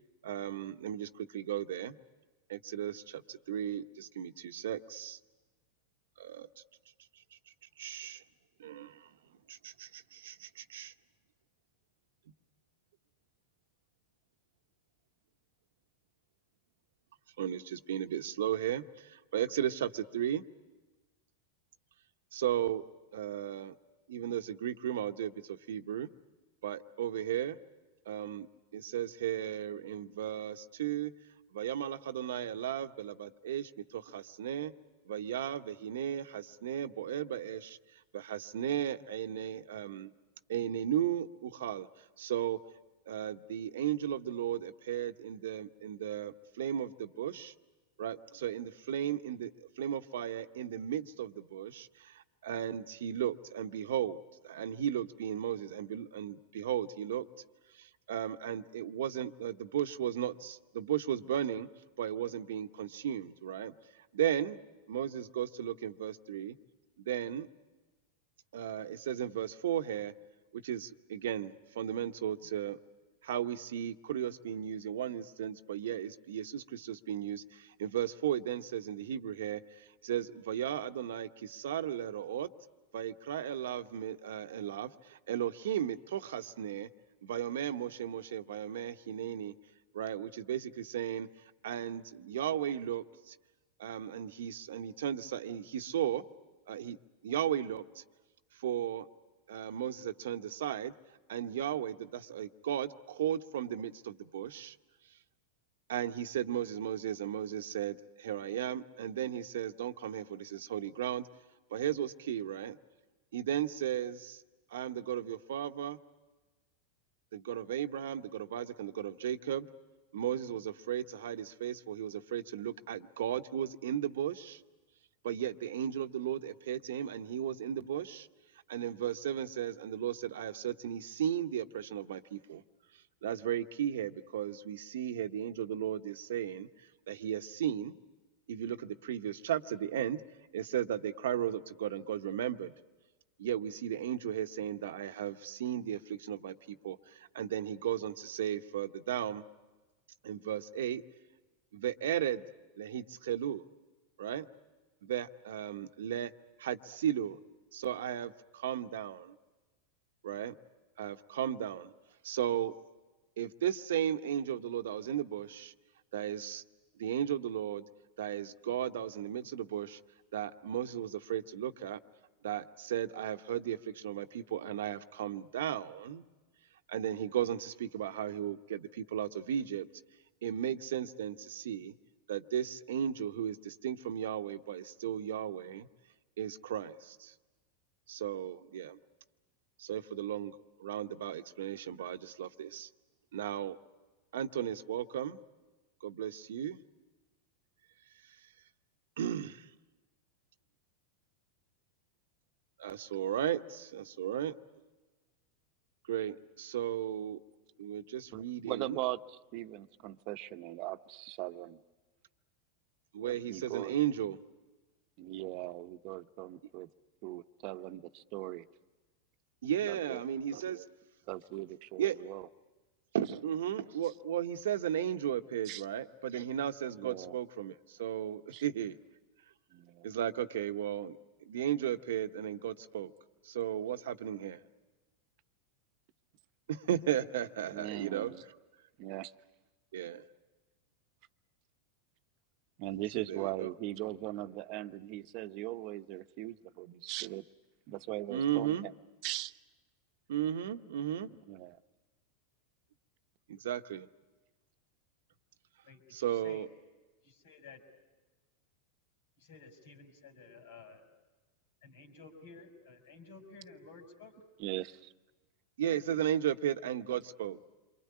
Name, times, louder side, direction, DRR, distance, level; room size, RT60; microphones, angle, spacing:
voice 1, 0.2-2.0 2.5-5.2 6.2-6.5 7.8-8.2 8.6-9.1 9.5-10.9 17.4-20.4 22.3-22.8 23.1-23.7 24.1-26.1 26.6-27.6 28.1-28.5 28.7-31.1 31.5-34.7 35.1-37.8 38.1-40.1 40.5-41.9 42.2-42.6 43.1-47.5 48.0-57.3 57.8-61.7 62.0-63.7 64.1-64.6 64.9-66.6 67.1-67.5 68.5-70.1 70.5-72.8 73.2-82.5 82.9-86.9 87.2-89.5 89.9-91.3 91.6-93.4 93.8-96.2 96.7-97.0 97.2-98.0 98.6-99.1 99.5-100.9 101.3-104.8 105.9-111.3 111.7-112.8 113.3-114.4 114.7-116.0 117.3-119.7 120.1-124.6 125.2-128.3 128.7-132.6 133.2-136.7 137.1-137.9 138.5-140.2 140.5-142.7 143.4-149.4 150.2-151.0 151.7-152.4 152.8-153.6 154.2-154.5 155.0-156.3 156.6-157.4 157.7-159.3 160.2-160.6 161.0-161.9 162.2-162.7 163.4-165.7 166.1-166.6 167.0-167.8 168.2-170.0 170.3-172.0 172.4-176.2 176.9-179.9 180.4-181.9 182.3-185.9 186.4-187.3 188.1-189.0 189.8-192.9 193.3-193.8 194.3-195.4 196.0-196.8 199.2-199.7 202.8-204.5 206.1-207.4 207.8-209.0 213.1-214.4 219.6-220.9 222.0-222.2 223.1-229.0 230.0-231.2 231.5-233.1 233.4-234.6 236.7-238.3 239.9-240.2 243.3-243.7 248.3-248.9 250.3-251.3 253.5-254.1 256.1-256.7 265.8-267.6, right 10 dB, 80° right, 10 dB, 0.9 m, -35 dB
voice 2, 208.3-211.8 213.2-214.0 215.2-216.9 217.2-218.7 219.9-220.2 220.7-220.8 221.3-222.5 225.6-225.8 227.0-227.4 228.5-228.6 229.7-230.1 237.7-238.4 239.0-239.3 242.8-247.4 247.9-248.9 249.2-249.5 251.3-251.8 264.6-265.1, right 17 dB, 55° right, 11 dB, 0.9 m, -40 dB
voice 3, 255.8-256.7 257.2-257.8 259.4-261.1 261.8-264.4, left 4 dB, 80° left, 2 dB, 5.1 m, -53 dB
28.5 x 23.5 x 8.5 m, 1.2 s
hypercardioid pair, 110°, 0 cm